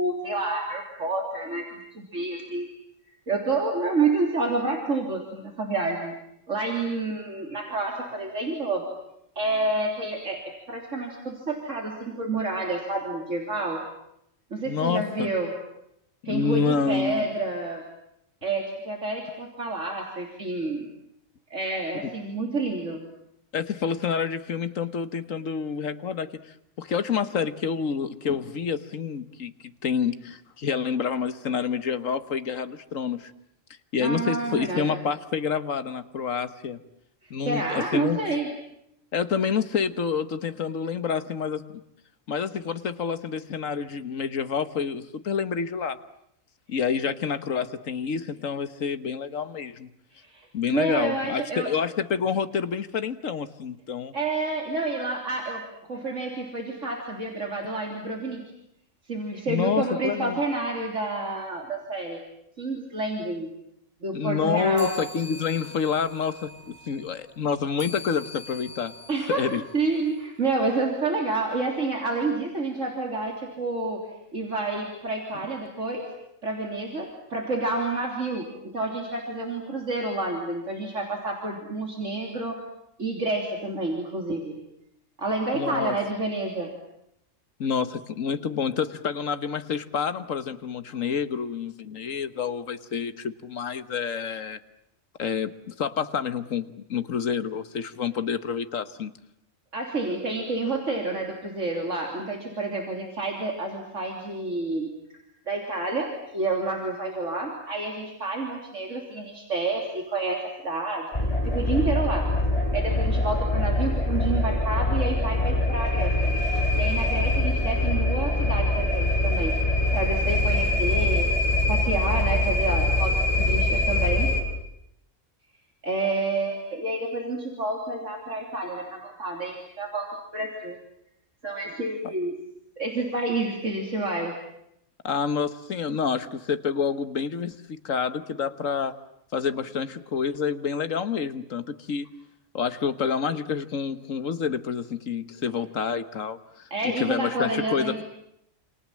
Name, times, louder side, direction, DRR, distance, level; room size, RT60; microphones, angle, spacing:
voice 1, 0.0-2.7 3.3-6.1 6.5-8.8 9.4-10.4 10.7-13.8 14.5-15.5 16.3-17.8 18.4-20.8 21.5-23.0 34.0-35.0 37.4-38.5 50.2-51.7 54.1-55.6 55.9-58.4 59.1-62.2 62.6-63.5 64.0-64.9 69.1-69.4 69.7-74.0 74.3-76.1 76.4-82.6 83.0-84.5 85.2-86.7 99.7-104.9 105.5-111.0 111.4-112.3 112.7-116.3 116.8-119.5 119.9-121.3 121.7-124.3 125.8-130.1 130.3-130.8 131.4-132.3 132.8-134.3 146.7-148.0, right 2 dB, 70° right, 0 dB, 3.8 m, -29 dB
voice 2, 14.7-15.3 16.2-17.3 23.5-26.3 26.8-33.3 33.9-36.8 37.3-38.2 39.1-41.8 42.3-46.0 46.7-49.9 50.5-54.1 59.5-60.4 64.1-68.9 69.3-69.6 85.5-86.0 87.6-94.6 95.2-99.1 135.0-138.9 139.3-142.1 142.5-146.7 147.0-148.0, left 6 dB, 80° left, 11 dB, 1.7 m, -28 dB
sound 1, 64.7-70.6, left 2 dB, 85° right, 5.1 m, -44 dB
sound 2, 111.1-124.4, left 2 dB, 25° left, 5.5 m, -23 dB
28.5 x 27.5 x 7.5 m, 0.78 s
omnidirectional pair, 1.3 m